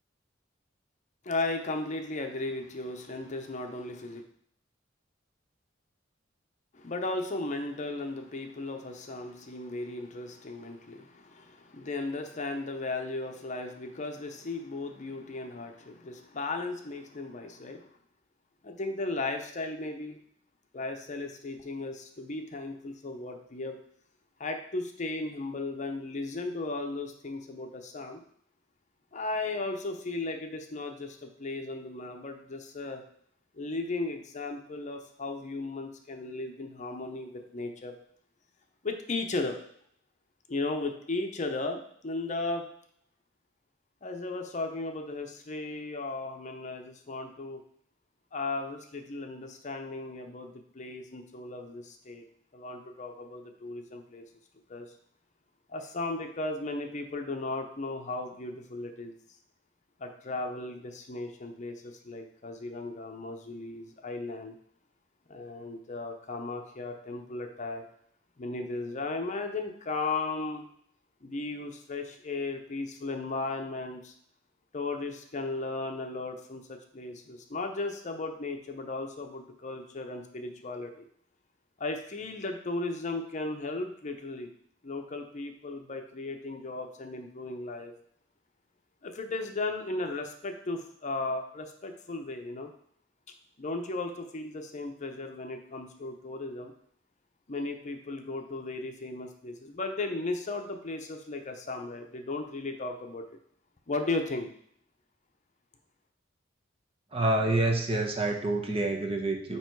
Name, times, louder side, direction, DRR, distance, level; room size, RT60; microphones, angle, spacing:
voice 1, 1.2-4.2 6.7-17.9 18.6-20.2 20.7-23.8 24.4-28.2 29.1-33.0 33.5-37.9 38.8-39.6 40.5-42.7 44.0-47.6 48.3-52.2 52.5-54.2 54.7-54.9 55.7-59.1 60.0-64.5 65.3-67.8 68.4-70.6 71.2-74.1 74.7-81.0 81.8-84.5 84.8-87.9 89.0-92.7 93.6-96.7 97.5-103.2 103.9-104.5, left 2 dB, 40° left, 5 dB, 0.7 m, -36 dB
voice 2, 107.1-109.6, right 2 dB, 30° right, 3 dB, 0.9 m, -27 dB
9.0 x 3.0 x 4.6 m, 0.66 s
head